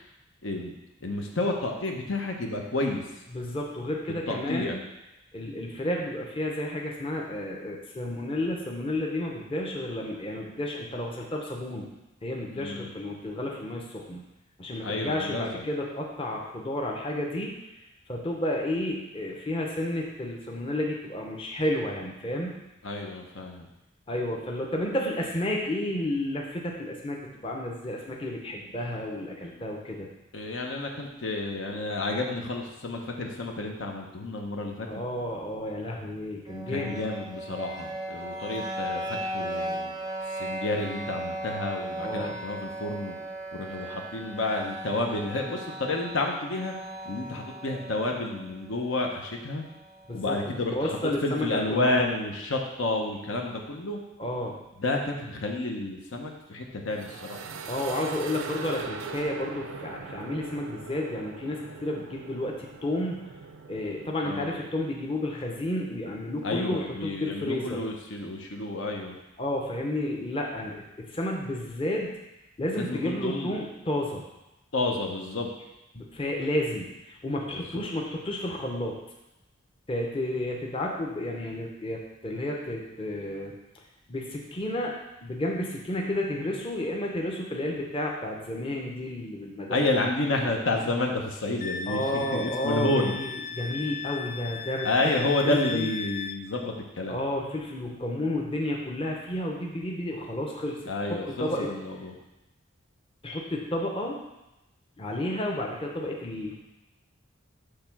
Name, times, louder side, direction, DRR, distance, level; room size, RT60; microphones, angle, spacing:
voice 1, 0.4-0.7 1.0-3.0 4.3-4.8 12.5-12.9 14.8-15.6 22.8-23.7 30.3-34.9 36.7-39.9 40.3-43.1 43.5-46.7 47.0-49.6 50.1-54.0 54.8-57.4 64.2-64.6 66.4-69.2 72.8-73.5 74.7-75.5 77.6-77.8 89.7-93.2 94.8-97.2 100.9-102.1, left 2 dB, 75° left, 2 dB, 0.9 m, -30 dB
voice 2, 3.3-4.8 5.3-11.9 12.2-14.2 14.6-17.5 18.1-22.6 24.1-30.1 34.8-37.0 42.0-42.4 50.1-50.4 50.6-51.9 54.2-54.6 57.7-63.3 63.7-67.8 69.4-72.2 72.6-74.2 75.9-79.0 79.9-83.5 84.1-84.9 85.2-89.8 91.9-94.9 95.4-95.9 97.1-101.7 103.2-104.2 105.0-106.6, left 1 dB, 25° left, -1 dB, 0.7 m, -31 dB
sound 1, 36.5-50.4, right 1 dB, 20° right, 0.5 m, -37 dB
sound 2, 56.9-64.7, right 5 dB, 80° right, 0.5 m, -41 dB
Wind instrument woodwind instrument, 91.6-96.4, left 6 dB, 45° left, 0.4 m, -37 dB
6.6 x 3.3 x 5.9 m, 0.96 s
head